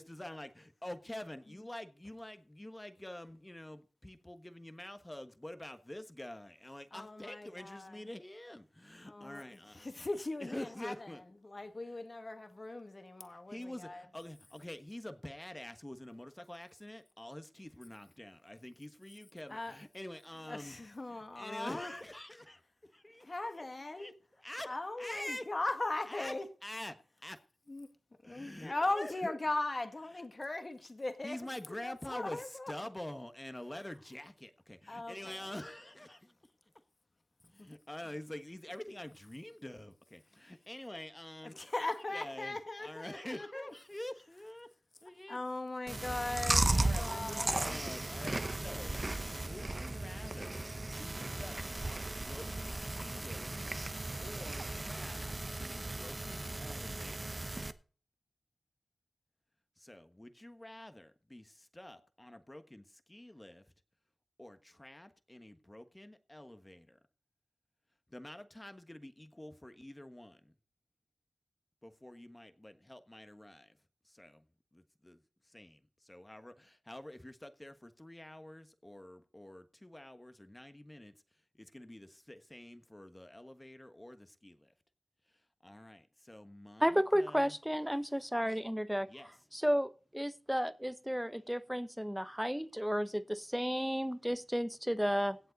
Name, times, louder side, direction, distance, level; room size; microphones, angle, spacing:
voice 1, 0.0-9.9 10.4-11.2 13.3-20.8 21.1-22.6 23.0-23.7 23.9-24.1 24.4-25.5 26.1-26.4 26.6-27.4 28.2-29.4 31.2-36.3 37.5-41.9 42.1-44.7 45.0-45.4 46.7-48.9 49.4-50.6 50.9-53.6 54.2-55.3 55.6-57.3 59.8-63.7 64.4-67.0 68.1-70.5 71.8-73.8 74.0-74.4 74.7-81.1 81.5-84.7 85.6-87.6 89.1-89.3, left 1 dB, 15° left, 1.3 m, -47 dB
voice 2, 6.9-8.0 9.1-11.1 11.4-14.1 19.5-19.8 20.5-21.9 23.2-24.1 24.7-26.5 27.7-27.9 28.2-31.4 31.8-32.7 34.9-35.3 37.6-37.7 41.6-43.7 45.3-46.7 47.0-47.8, left 2 dB, 40° left, 1.9 m, -39 dB
Chewing mastication, 45.9-57.7, right 2 dB, 30° right, 0.9 m, -36 dB
voice 3, 86.8-89.1 89.5-95.4, equal, 5° right, 0.8 m, -32 dB
16.5 x 7.5 x 4.0 m
wide cardioid pair, 65°, 0 cm